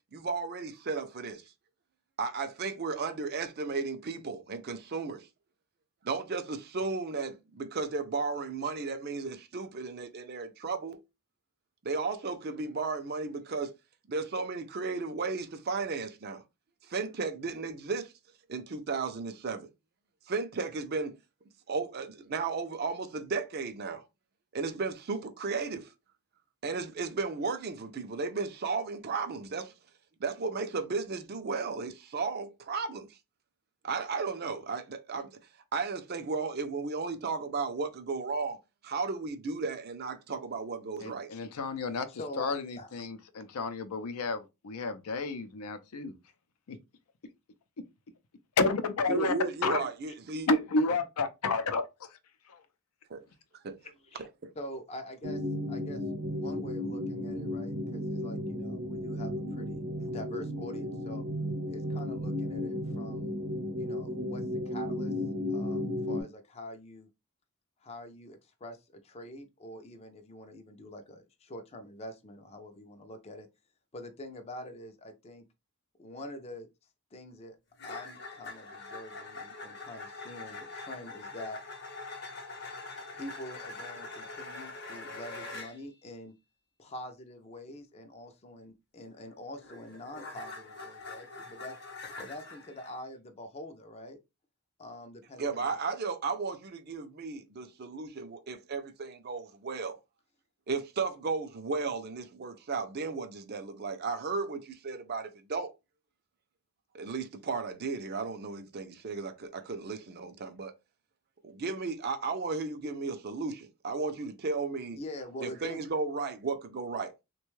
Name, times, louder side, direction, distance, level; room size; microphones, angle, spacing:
voice 1, 0.1-1.4 2.2-5.3 6.0-11.0 11.8-13.7 14.1-16.4 16.9-18.1 18.5-19.7 20.3-21.2 21.7-24.0 24.5-25.9 26.6-29.7 30.2-33.2 33.8-35.3 35.7-38.6 38.8-41.3 49.1-50.5 53.1-53.2 53.6-53.8 54.4-54.5 95.4-100.0 100.7-105.7 106.9-110.7 111.4-115.0 115.4-117.1, right 4 dB, 45° right, 0.5 m, -34 dB
voice 2, 41.0-42.1 42.4-46.1 46.7-46.8 48.6-49.8 50.5-51.8, left 3 dB, 85° left, 0.5 m, -30 dB
voice 3, 41.9-42.9 54.0-54.3 54.6-55.4 55.7-56.0 56.3-61.2 61.7-63.3 63.8-65.1 65.5-67.1 67.8-73.5 73.9-75.4 76.0-76.7 77.1-77.6 77.8-81.6 83.1-86.3 86.8-91.8 92.2-94.2 94.8-95.8 114.9-115.8, left 1 dB, 30° left, 0.4 m, -45 dB
sound 1, 55.2-66.2, left 1 dB, 85° right, 0.8 m, -34 dB
sound 2, 77.8-85.8 89.1-93.0, left 3 dB, 50° left, 0.8 m, -44 dB
3.4 x 2.2 x 3.1 m
head